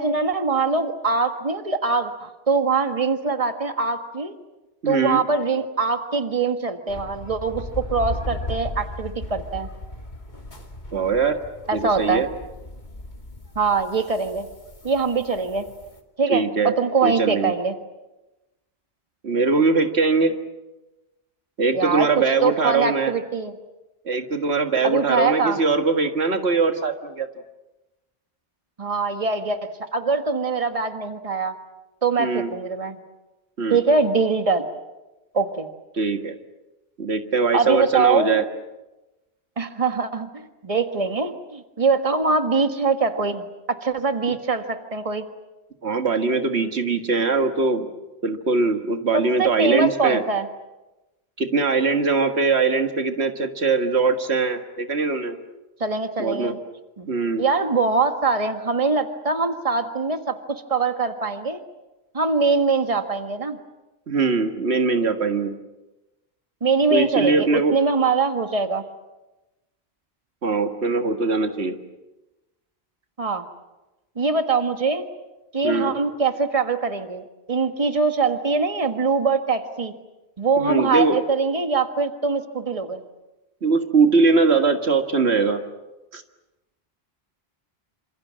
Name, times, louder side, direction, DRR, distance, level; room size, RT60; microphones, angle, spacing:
voice 1, 0.0-4.3 4.8-9.7 11.7-12.2 13.5-14.5 14.8-15.7 16.2-17.7 21.7-23.5 24.8-25.6 28.8-31.6 32.0-33.0 33.7-34.7 35.3-35.7 37.5-38.4 39.6-45.2 49.1-50.5 55.8-56.6 57.0-57.1 57.4-61.6 62.1-63.6 66.6-68.8 73.2-73.4 74.1-75.1 75.5-79.9 80.4-83.0, right 4 dB, 35° right, 7 dB, 1.7 m, -23 dB
voice 2, 4.8-5.2 10.9-11.4 11.7-12.3 16.3-16.8 17.0-17.5 19.2-20.4 21.6-23.1 24.1-27.3 32.2-32.5 33.6-33.8 36.0-36.3 37.0-38.5 45.8-47.9 48.2-50.2 51.4-55.4 56.2-56.5 57.1-57.4 64.1-65.5 66.9-67.7 70.4-71.8 75.6-75.9 80.6-81.2 83.6-85.6 86.1-86.2, right 4 dB, 90° right, 6 dB, 2.0 m, -21 dB
sound 1, 6.9-16.0, left 1 dB, 45° left, 2.7 m, -36 dB
27.5 x 26.5 x 7.5 m, 1.1 s
omnidirectional pair, 1.1 m